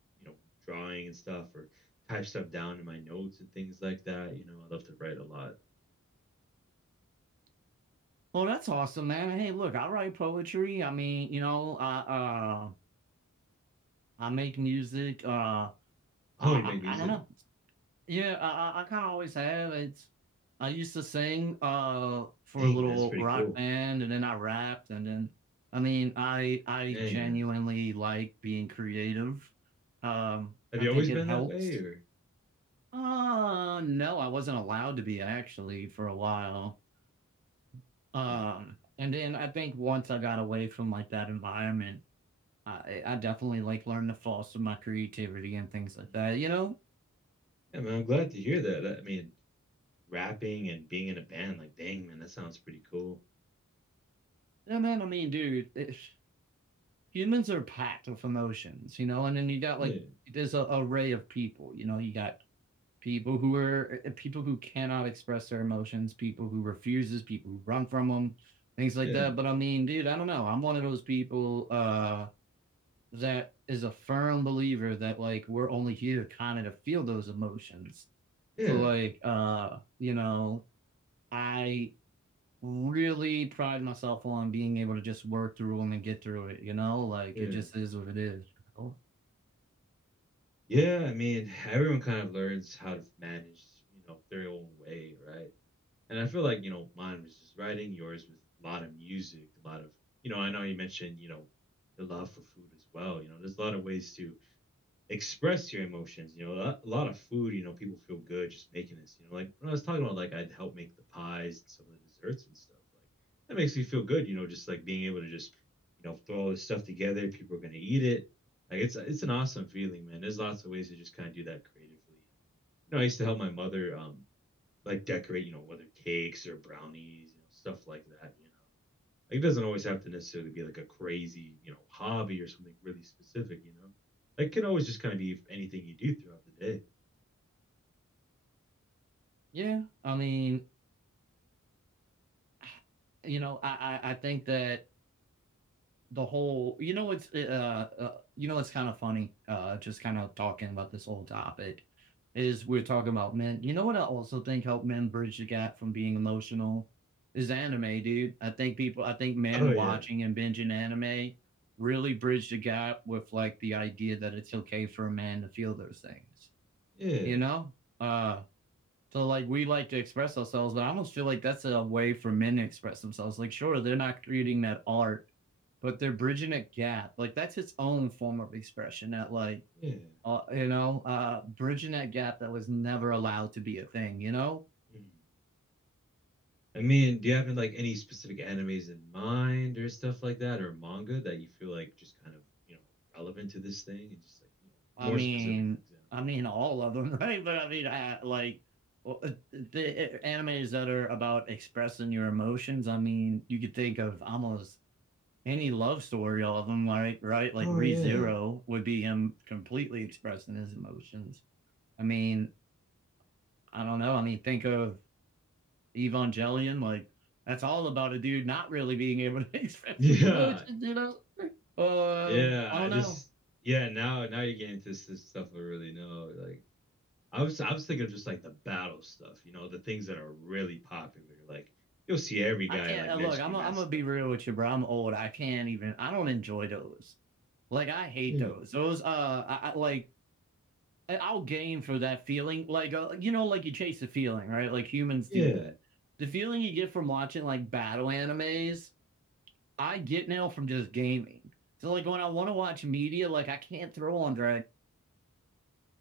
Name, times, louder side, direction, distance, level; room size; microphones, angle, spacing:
voice 1, 0.7-1.6 2.1-3.3 3.5-5.5 16.4-17.2 22.6-23.5 26.9-27.4 30.7-32.0 38.3-38.4 46.0-46.1 47.7-49.3 50.1-53.2 59.8-60.1 69.0-69.3 78.6-78.9 87.3-87.7 90.7-93.6 93.9-95.5 96.1-98.2 98.6-99.9 100.2-101.4 102.0-102.7 102.9-104.3 105.2-110.8 111.1-111.6 111.9-112.0 112.2-112.6 113.5-115.5 116.0-118.2 118.7-122.0 122.9-124.2 124.8-127.3 127.6-128.5 129.3-133.0 133.3-133.9 134.4-136.8 159.5-160.0 166.9-167.4 179.8-180.1 184.9-185.1 186.7-192.4 192.7-192.8 193.1-194.2 195.0-195.5 207.6-208.3 220.0-220.6 222.2-223.2 223.6-226.6 227.3-231.6 232.1-233.7 238.3-238.5 245.3-245.7, equal, ahead, 1.2 m, -34 dB
voice 2, 8.3-12.7 14.2-15.7 16.4-17.2 18.1-20.1 20.6-25.3 25.7-29.5 30.0-30.5 30.8-31.7 32.9-36.7 38.1-42.0 42.7-46.7 54.7-56.1 57.1-59.9 60.3-62.3 63.0-68.3 68.8-72.3 73.1-78.0 78.7-80.6 81.3-81.9 82.6-88.4 88.8-88.9 139.5-140.6 142.6-142.8 143.2-144.8 146.1-151.7 152.3-156.8 157.3-161.3 161.8-166.2 167.2-167.7 168.0-168.4 169.1-175.2 175.8-179.6 180.2-184.6 195.0-195.8 196.1-198.6 199.0-204.7 205.5-211.4 212.0-212.5 213.7-215.0 215.9-217.0 217.5-221.5 221.8-223.2 232.7-237.1 237.7-240.0 241.1-245.5 246.2-248.9 249.8-251.4 251.8-254.6, right 5 dB, 40° right, 0.3 m, -32 dB
3.9 x 2.6 x 2.9 m
head